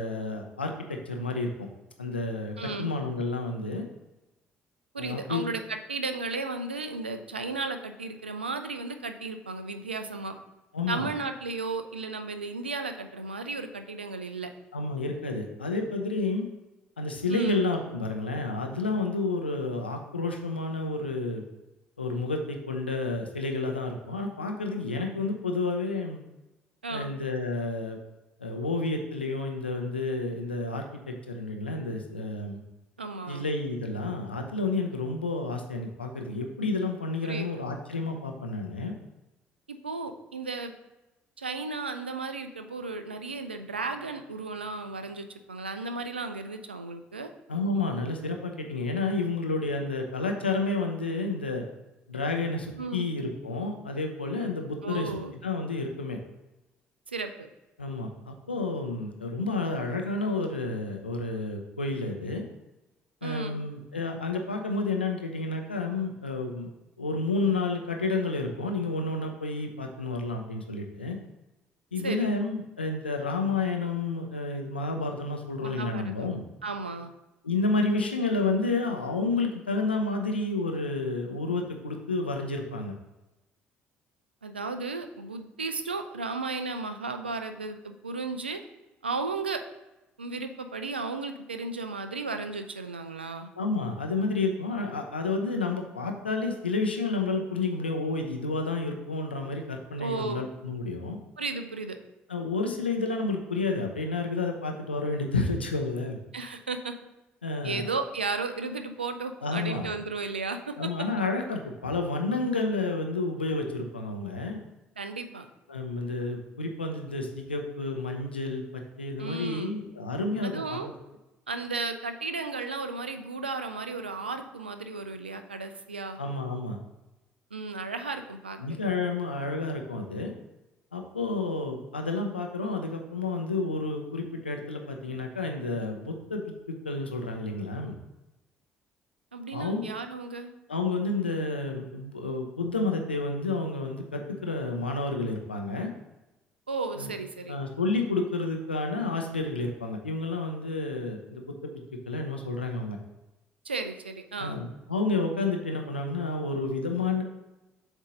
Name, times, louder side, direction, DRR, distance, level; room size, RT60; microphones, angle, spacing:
voice 1, 0.0-1.7 2.0-3.8 5.0-5.5 10.7-11.1 14.7-16.5 17.0-21.4 22.0-26.2 26.9-28.0 28.4-32.6 33.3-38.9 47.5-51.6 52.1-55.1 55.4-56.2 57.8-62.4 63.2-66.7 67.0-71.2 71.9-76.4 77.4-82.9 93.6-101.2 102.3-106.2 107.4-107.9 109.4-109.9 110.8-114.6 115.7-120.8 126.2-126.8 128.6-130.3 130.9-138.0 139.5-139.9 140.7-145.9 147.0-147.1 147.5-151.7 152.1-153.0 154.4-157.2, left 3 dB, 90° left, 3 dB, 0.6 m, -30 dB
voice 2, 2.6-2.9 4.9-10.4 10.9-14.5 17.3-17.6 26.8-27.1 33.0-33.4 37.2-37.5 39.7-40.7 41.4-47.3 52.8-53.1 54.8-55.3 57.1-57.5 63.2-63.6 72.0-72.3 75.6-76.3 76.6-77.1 84.4-88.6 89.0-89.6 90.2-93.5 100.0-100.5 101.4-102.0 106.3-106.9 107.6-110.7 115.0-115.5 119.2-119.7 120.4-120.9 121.5-126.2 127.5-128.6 139.3-140.5 146.7-147.6 153.6-154.6, right 3 dB, 90° right, 7 dB, 0.3 m, -34 dB
7.5 x 2.7 x 4.9 m, 1.0 s
figure-of-eight pair, 50°, 6 cm